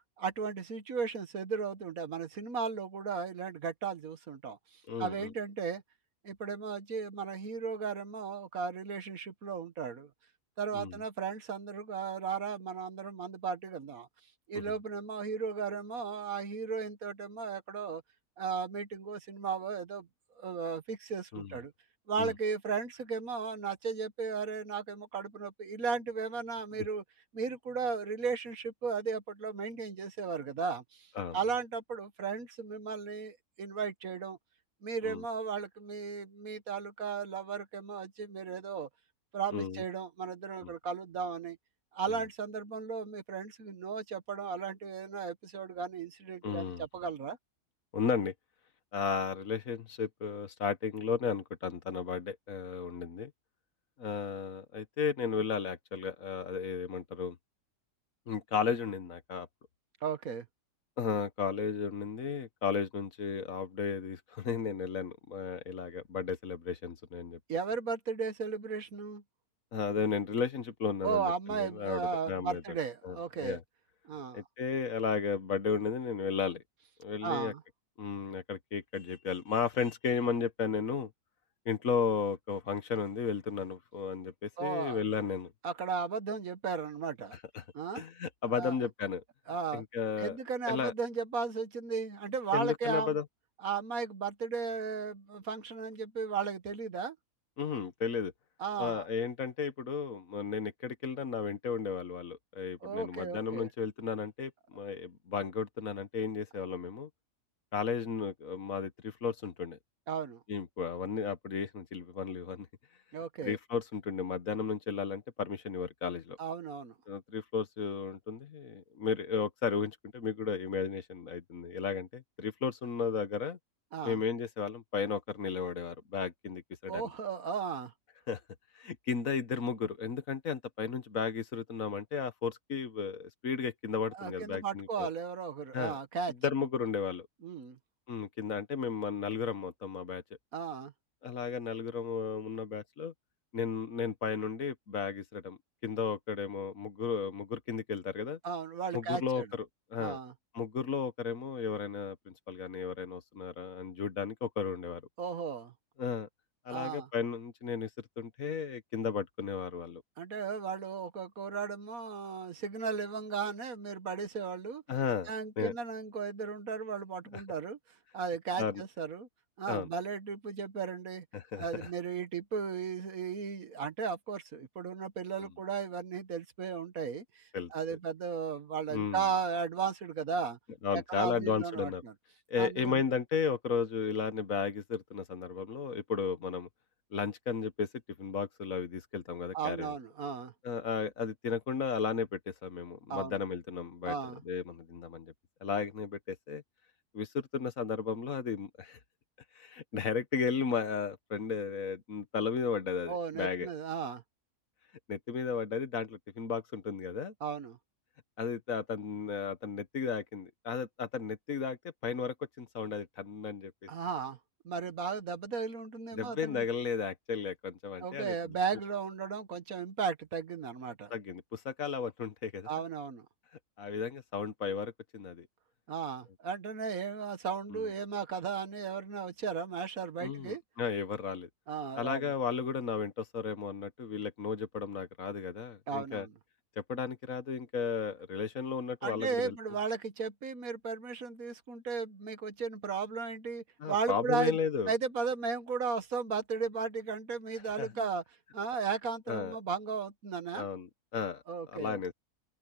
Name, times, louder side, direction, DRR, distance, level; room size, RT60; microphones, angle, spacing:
voice 1, 0.2-4.6 5.0-5.8 6.2-10.1 10.6-14.1 14.5-18.0 18.4-20.1 20.4-21.7 22.1-27.0 27.3-31.1 31.3-34.4 34.8-38.9 39.3-41.6 41.9-47.4 60.0-60.5 67.5-69.2 71.0-73.6 74.0-74.4 77.2-77.6 84.6-85.0 85.6-87.4 87.7-88.0 88.5-88.8 89.5-89.8 90.2-93.2 93.6-97.1 98.6-99.1 102.8-103.7 110.1-110.4 113.1-113.6 116.4-116.9 123.9-124.2 126.9-127.9 134.1-136.3 137.4-137.8 140.5-140.9 148.4-149.5 150.0-150.3 155.2-155.7 156.7-157.1 160.2-164.8 165.3-167.8 168.1-169.3 169.6-171.2 171.5-180.6 180.9-182.1 182.6-183.0 189.5-190.5 193.1-193.4 194.1-194.4 203.1-204.2 207.4-207.8 213.9-214.4 214.6-216.7 218.0-221.1 222.6-223.2 225.9-230.6 231.7-232.3 235.9-236.3 239.0-244.6 244.8-248.2 248.5-250.7 251.5-252.0, right 6 dB, 70° right, 1.8 m, -35 dB
voice 2, 4.9-5.3 10.7-10.9 21.3-21.5 22.2-22.3 31.2-31.4 35.0-35.2 39.5-39.8 40.6-40.7 42.1-42.2 46.4-46.8 47.9-48.3 48.9-53.3 54.0-57.4 58.3-59.5 61.0-67.4 69.7-72.6 73.0-73.6 74.3-76.6 77.0-77.5 78.0-81.1 81.6-85.5 87.5-87.6 87.9-89.2 89.7-90.4 90.7-90.9 92.5-93.2 97.6-98.3 98.8-107.1 107.7-109.8 110.5-112.7 113.4-116.4 117.1-123.6 124.0-127.0 128.3-128.4 128.7-135.1 135.7-135.9 136.4-137.3 138.1-140.2 141.2-143.1 143.5-148.4 148.9-149.4 149.9-150.2 150.5-155.0 156.0-156.3 156.6-157.9 158.2-160.0 164.9-165.3 165.6-165.7 167.3-167.4 168.6-168.8 169.7-169.9 171.3-171.9 177.5-177.7 178.9-179.2 180.8-182.0 182.5-186.7 187.1-187.9 188.2-189.9 190.6-194.2 194.4-195.3 195.6-196.6 197.1-199.0 199.5-203.7 205.1-207.3 208.4-211.8 212.0-213.9 216.2-218.3 221.1-222.7 223.8-225.5 227.7-227.8 230.2-231.5 232.0-236.3 236.9-239.5 243.8-244.9 247.8-248.0 249.3-249.6 250.5-251.4 251.7-252.1, left 6 dB, 65° left, 1.6 m, -34 dB
open air
omnidirectional pair, 1.6 m